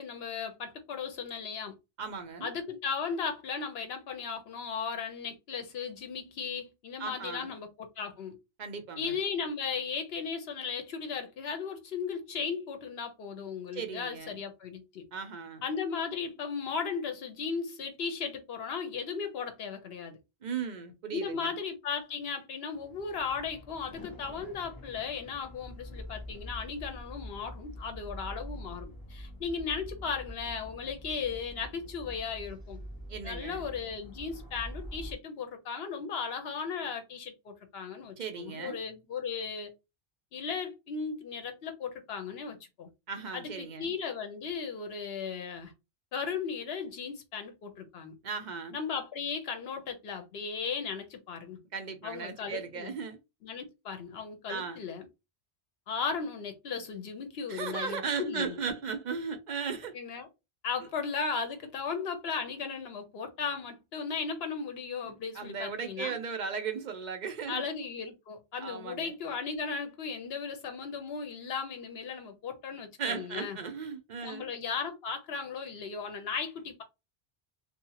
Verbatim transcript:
நம்ம பட்டு புடவ சொன்னேன் இல்லையா? ஆமாங்க. அதுக்கு தகுந்தாப்புல நம்ம என்ன பண்ணி ஆகணும், ஆரம், நெக்லஸு, ஜிமிக்கி இந்த ஆஹா. மாதிரிலாம் நம்ம போட்டாகணும். கண்டிப்பாங்க. இதே நம்ம ஏற்கனவே சொன்னேன் இல்லையா, சுடிதாருக்கு அது ஒரு சிங்கிள் செயின் போட்டிருந்தா போதும் உங்களுக்கு. அது சரிங்க. சரியா போயிடுச்சு. ஆஹா. அந்த மாதிரி இப்ப modern dress jeans, T shirt போடுறோம்னா, எதுவுமே போட தேவை கிடையாது. ம். இந்த புரியுதுங்க. மாதிரி பார்த்தீங்க அப்படின்னா, ஒவ்வொரு ஆடைக்கும் அதுக்கு தகுந்தாப்புல என்ன ஆகும் அப்படி சொல்லி பார்த்தீங்கன்னா, அணிகலனும் மாறும். அதோட அளவும் மாறும். நீங்க நெனச்சு பாருங்களேன், உங்களுக்கே நகைச்சுவையா இருக்கும். நல்ல என்னங்க? ஒரு ஜீன்ஸ் பேண்ட்டும், டீ ஷர்ட்டும் போட்டிருக்காங்க. ரொம்ப அழகான டீ ஷர்ட் போட்டிருக்காங்கன்னு வச்சுக்கோங்க. சரிங்க. ஒரு ஒரு இலர் பிங்க் நிறத்தில போட்டிருக்காங்கன்னே வச்சுப்போம். ஆஹா, அதுக்கு சரிங்க. கீழ வந்து ஒரு கருநிற ஜீன்ஸ் பேண்ட் போட்டிருக்காங்க. ஆஹா. நம்ம அப்படியே கண்ணோட்டத்துல அப்படியே நெனச்சு பாருங்க. கண்டிப்பாங்க. அவங்க நெனச்சுட்டே கழுத்துல இருக்கேன். நெனச்சு பாருங்க. அவங்க ஆ. கழுத்துல ஆரமும், நெக்லஸும், ஜிமிக்கியும் இருந்தா எப்படி இருக்கும்? என்ன? அப்படிலாம் அதுக்கு தகுந்தாப்புல அணிகலன் நம்ம போட்டா மட்டும் தான் என்ன பண்ண முடியும் அப்படின்னு சொல்லி அந்த உடைக்கே பார்த்தீங்கன்னா, வந்து ஒரு அழகுன்னு சொல்லலாங்க. அழகு இருக்கும். அந்த ஆமாங்க. உடைக்கும், அணிகலனுக்கும் எந்தவித சம்மந்தமும் இல்லாம இந்த மாரிலாம் நம்ம போட்டோம்னு வச்சுக்கோங்களேன், அ. நம்மள யாரும் பார்க்குறாங்களோ இல்லையோ, அந்த நாய்க்குட்டி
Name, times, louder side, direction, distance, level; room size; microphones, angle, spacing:
voice 1, 0.0-1.8 2.4-8.4 9.0-15.1 15.6-20.2 21.1-32.8 33.2-39.7 40.3-42.9 43.3-45.7 46.1-48.1 48.7-51.6 52.0-52.9 53.4-55.1 55.9-58.6 59.9-60.3 60.6-66.1 67.5-73.6 74.2-76.8, left 5 dB, 80° left, 1.0 m, -36 dB
voice 2, 2.0-2.5 7.0-7.5 8.6-9.2 13.7-14.4 15.1-15.6 20.4-21.5 33.1-33.6 38.2-38.8 43.1-43.9 48.2-48.8 51.7-53.2 54.5-54.8 57.5-59.9 65.0-67.6 68.6-69.2 73.0-74.5, right 6 dB, 55° right, 0.6 m, -37 dB
sound 1, 22.7-35.1, equal, 30° left, 0.4 m, -45 dB
2.7 x 2.2 x 2.8 m
omnidirectional pair, 1.0 m